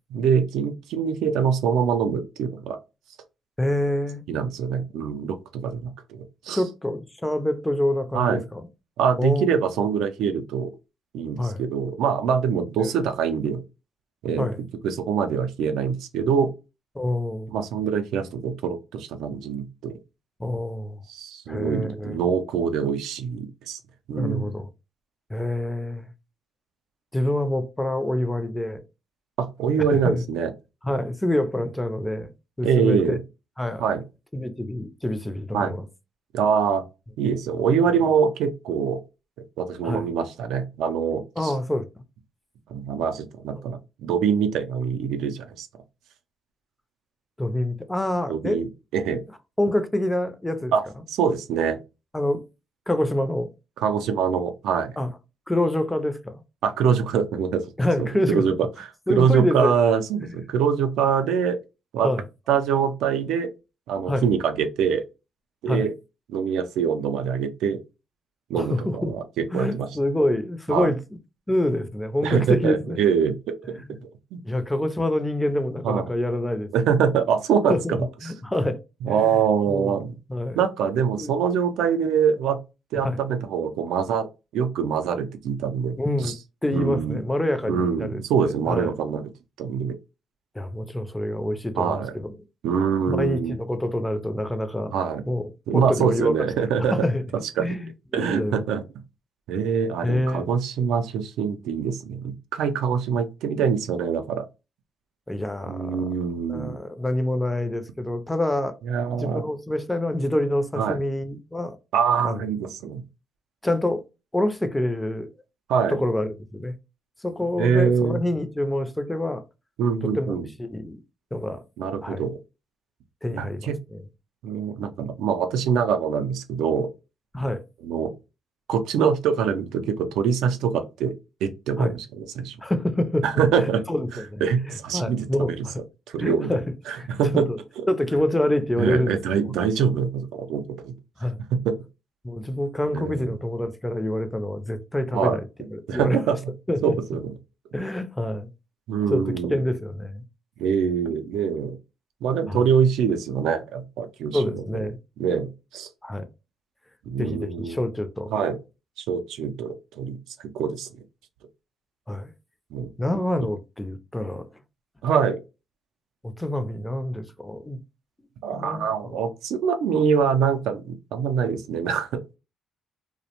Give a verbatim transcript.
で、キンキンに冷えたのをそのまま飲むっていうのがえ好きー、なんですよね。うん、ロックとかじゃなくて。ちょっとシャーベット状な感じはい。ですか？あ、できれおー、ばそんぐらい冷えるといいんですはけど、まあまあでも度い。数え、高いんで、えーはい。結局そこまでは冷えないんですけど、おー、まあそんぐらい冷やすとこうトロッとした感じになって、おすー、へごいえ、濃厚で美味しいですね。うなるほん。ど。へえ、自分はもっぱらお湯割りで、あ、お湯割りなんですね。はい、すぐ酔っ払っちゃうので、え薄めて、え、はい、はい、ちびちび、ちびちび飲んではい。ます。ああ、いいですよ。お湯割りも結構私も飲みはい。ましたね。あの、ああ、そうですか。あの名前忘れた、なんかな、土瓶みたいなのに入れるじゃないですか。土瓶みたい。ああ、え、土瓶、ええ、本格的なやつですあ、か？そうですね。あの、鹿児島の、鹿児島の、はい。あ、黒ジョカですか？あ、黒ジョカ、ごめんなさい。はい、そう、黒ジョカ。黒ジョカ。す黒ジョごいですね。カ、そうですね。黒ジョカで割っはい、た状態で、あの、はい、火にかけて、で、はい。飲みやすい温度まで上げて飲むとかは結構やってましすごい、すた。ごい、は通ですね。い。本格的ですね。ええ。いや、鹿児島の人間でもなかなかはやらないですよ。い。あ、そうなんですか。はい。ああ、うんはい。なんかでもその状態で割ってはい。温めた方がこう混ざ、よく混ざるって聞いたんで、うん。って言いますね。うん、まろやかになうん、るって。そうですね。まろはい。いやかになるって言ったんで、や、もちろんそれが美味しいと思うんですはい。けど、う毎日ん、のこととなるとなかなか、はもう、い。まあポットにお湯そうですよね。沸かして、はい。確かに。うんええあ、でも鹿え児島出身っていいですね。一回鹿児島行ってみたいんですよね、だから。ーいやうー、ん。な何もないですけど、ただ、いや自分のおー、勧めしたいのは地鶏の刺はい。身は、ああ、いあの、いですね。ちゃんとおろしてくれるはい。ところがあるんですよね。そえこで、その日えに注文しとけば、うん、うん、とても美味うん。しいのが、なるほはい、ど。手に入あ、け、りますね。うんなんか、まあ私長野なんですけど、はい、あの、こっちの人から見ると結構鳥刺しとかって、えって思はい。いましたね、最初。そうですよね。え、刺身はい、で食べもう、はるさ、鳥をみたいい、ちょっと、ちょっと気持ち悪いって言われるんな。え、ですけ大、ど、大丈夫なのかなと思った。はい。もう自分、韓国人の友達から言われたのは、絶対食べないはって言われ、い。言われました。そうですよね。はい。うちょっと危険ん。ですよね。ええねえ。まあでも鳥美はい。味しいですよね。やっぱ九そう州の鳥。ですね。ねえ。はい。うぜひぜひ、ん。焼酎と。はい。焼酎と鳥、最高ですね。ちょっはい。と、もう、いい長野って言ったら、はい。おつまみ何ですか？ああ、おつまみはなんか、あんまないですね。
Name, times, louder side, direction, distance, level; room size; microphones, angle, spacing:
voice 1, 0.1-2.8 4.3-6.6 8.1-8.4 9.0-10.7 11.1-13.6 14.2-14.5 14.8-16.5 17.5-19.9 21.1-23.8 24.1-24.5 29.4-30.5 32.6-33.2 33.8-34.0 35.5-35.8 36.3-36.8 37.2-39.0 39.6-41.5 42.7-45.7 48.3-49.2 50.7-50.8 51.1-51.8 53.8-54.9 56.6-57.6 58.0-58.1 58.3-58.7 59.1-61.6 61.9-62.1 62.5-63.5 63.9-65.0 65.6-65.9 66.3-67.8 68.5-69.9 70.7-70.9 72.2-73.4 73.6-73.7 74.3-74.4 75.8-76.0 76.7-78.0 79.0-80.1 80.6-82.6 82.9-84.3 84.5-86.3 86.7-87.2 87.7-89.3 89.6-90.0 91.8-92.1 92.6-93.6 94.9-95.2 95.7-96.9 97.6-97.7 98.1-98.8 99.5-104.4 105.6-106.8 108.9-109.4 110.8-111.0 111.9-113.0 115.7-116.0 117.6-118.2 119.8-120.5 121.8-122.4 123.3-123.8 124.4-126.9 127.8-128.1 128.7-131.1 131.4-132.6 133.2-133.8 134.4-135.3 135.6-135.7 136.1-136.5 136.9-137.5 138.8-140.9 141.5-141.7 142.9-143.3 145.1-145.4 145.9-146.4 146.8-147.3 148.9-149.6 150.6-151.8 152.2-154.6 155.2-155.9 157.1-157.8 158.3-158.6 159.0-160.2 160.5-160.9 162.7-162.9 165.0-165.4 168.4-172.4, right 7 dB, 85° right, 0.3 m, -24 dB
voice 2, 3.6-4.2 6.5-8.7 9.2-9.7 11.4-11.6 12.8-13.1 14.4-14.6 17.0-17.5 20.4-21.0 21.5-22.2 24.2-24.7 25.3-26.1 27.1-28.8 29.9-30.2 30.8-32.3 32.6-33.2 33.6-33.8 34.3-35.8 39.8-40.1 41.4-41.9 43.5-43.6 47.4-48.6 49.6-50.7 52.1-52.4 52.9-53.5 55.0-55.1 55.5-56.4 57.8-58.5 59.1-59.7 60.3-60.4 62.0-62.2 64.1-64.3 65.7-65.9 68.5-69.1 69.5-71.0 71.5-73.0 73.8-74.0 74.4-76.7 77.7-78.8 79.1-80.0 80.3-80.6 81.2-81.4 83.0-83.2 86.0-86.3 86.6-88.9 90.5-92.4 93.1-95.0 95.3-96.3 96.6-97.2 97.6-98.6 100.0-100.5 105.3-106.0 106.5-108.8 109.1-111.8 112.2-112.4 113.6-114.0 114.3-115.3 115.9-116.8 117.2-119.4 120.0-121.0 121.3-121.6 122.0-122.2 123.2-124.0 127.3-127.6 131.8-131.9 132.6-133.3 133.6-134.4 134.7-135.8 136.2-136.6 137.0-137.1 137.5-137.6 137.9-139.2 141.2-141.4 142.2-146.2 146.7-147.0 147.7-148.5 149.1-150.2 152.5-152.7 154.3-155.0 156.0-156.3 157.2-158.3 162.1-162.3 163.0-164.5 166.2-167.8 168.5-169.2, left 1 dB, 10° left, 0.4 m, -26 dB
2.4 x 2.0 x 2.8 m
cardioid pair, 90°, 0 cm